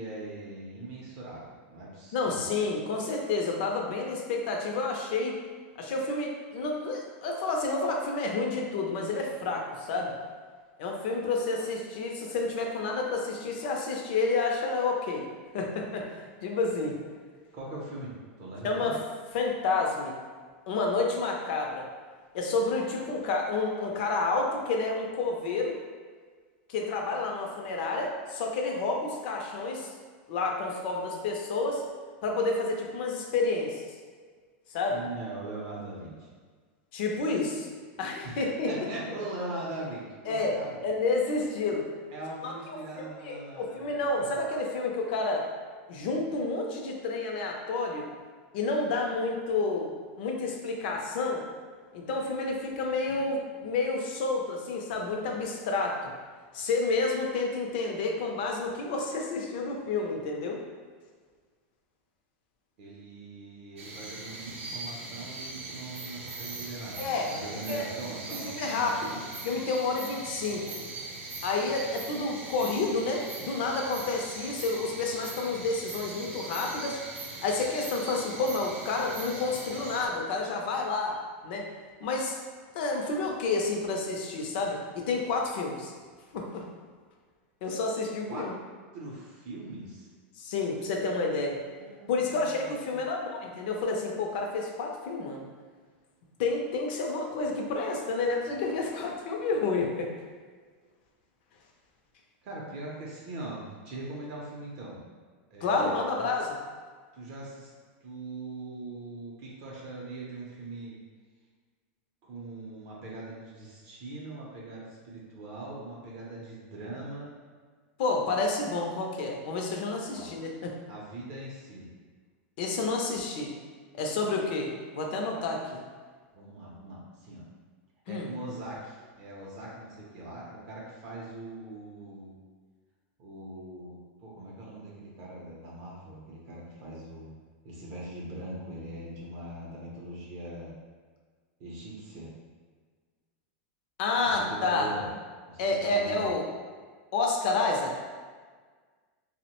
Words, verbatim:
é imensurável, não é Não, possível. sim, com certeza. Eu tava bem na expectativa. Eu achei. Achei o filme. Não, eu falo assim, não vou falar que o filme é ruim de tudo, mas ele é fraco, sabe? É um filme pra você assistir. Se você não tiver com nada pra assistir, você assiste ele e acha ok. Tipo assim. Qual que é o filme? Chama Fantasme, Uma Noite Macabra. É sobre um tipo um cara, um, um cara alto que ele é um coveiro que trabalha lá numa funerária, só que ele rouba os caixões lá com os corpos das pessoas para poder fazer tipo umas experiências, sabe? É, o Leonardo da Vinci. Tipo isso. É o Leonardo da Vinci. É, é nesse estilo. É uma que o filme, o filme não, sabe aquele filme que o cara junta um monte de trem aleatório e não dá muito, muita explicação? Então o filme ele fica meio, meio solto assim, sabe? Muito abstrato. Você mesmo tenta entender com base no que você assistiu no filme, entendeu? Ele vai ter muita informação e não consegue dizer nada. É, o filme é rápido. O filme tem uma hora e vinte e cinco. Aí é, é tudo corrido, né? Do nada acontece isso, os personagens tomam decisões muito rápidas. Aí você questiona, fala assim, pô, mas o cara não construiu nada, o cara já vai lá, né? Mas é, o filme é ok, assim, pra assistir, sabe? E tem quatro filmes. Eu só assisti quatro filmes? Sim, pra você ter uma ideia. Por isso que eu achei que o filme era bom, entendeu? Eu falei assim, pô, o cara fez quatro filmes, mano. Tem, tem que ser alguma coisa que presta, né? Não é porque ele fez quatro filmes ruins. Cara, pior que assim, ó, te recomendar um filme então. É, claro, manda abraço. Tu já assistiu. O que, que tu acharia de um filme com uma pegada de destino, uma pegada espiritual, uma pegada de drama? Pô, parece bom, qual que é? Vamos ver se eu já não assisti, né? A Vida em Si. Esse eu não assisti. É sobre o quê? Vou até anotar aqui. Vamos lá, vamos lá, assim, ó. É hum. Ozaki, é Ozaki, não sei o que lá, é o cara que faz o. O. Pô, como é que é o nome daquele cara da, da Marvel? Aquele cara que faz o. Ele se veste de branco, ele é de uma. Da mitologia egípcia. Ah, tá. É, é, é o Oscar Isaac?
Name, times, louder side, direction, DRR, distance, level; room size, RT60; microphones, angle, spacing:
voice 1, 0.0-2.5 17.5-18.9 34.9-36.3 38.2-38.4 38.7-40.8 42.1-44.0 53.1-53.2 62.8-69.3 88.3-88.5 88.9-90.1 91.8-92.8 102.4-105.0 105.5-106.3 107.1-107.7 108.0-111.0 112.2-117.3 120.1-120.3 120.9-121.9 126.3-127.4 128.1-132.4 133.2-137.3 137.6-140.7 141.6-142.3 144.2-145.1 145.5-146.3, right 2 dB, 40° right, -4 dB, 0.5 m, -41 dB
voice 2, 2.1-5.4 5.8-10.2 10.8-15.3 15.5-17.0 18.6-19.0 19.3-20.2 20.7-21.9 22.3-25.8 26.7-29.9 30.3-31.8 32.2-33.8 34.7-35.0 36.9-37.7 38.0-38.7 40.3-40.5 40.8-41.9 42.4-45.5 45.9-48.1 48.5-51.4 51.9-56.1 56.5-60.6 67.0-67.3 67.7-67.8 68.5-69.2 69.4-70.8 71.4-77.0 77.4-81.2 81.4-81.7 82.0-82.4 82.7-85.9 86.3-86.6 87.6-88.5 90.4-91.6 92.1-95.5 96.4-100.1 105.6-106.6 118.0-120.7 122.6-123.5 123.9-125.8 128.1-128.3 144.0-144.9 145.6-146.4 147.1-147.9, left 3 dB, 50° left, 1 dB, 0.4 m, -30 dB
sound 1, 63.8-80.1, right 3 dB, 90° right, 0.6 m, -41 dB
2.9 x 2.0 x 2.9 m, 1.5 s
supercardioid pair, 165°, 7 cm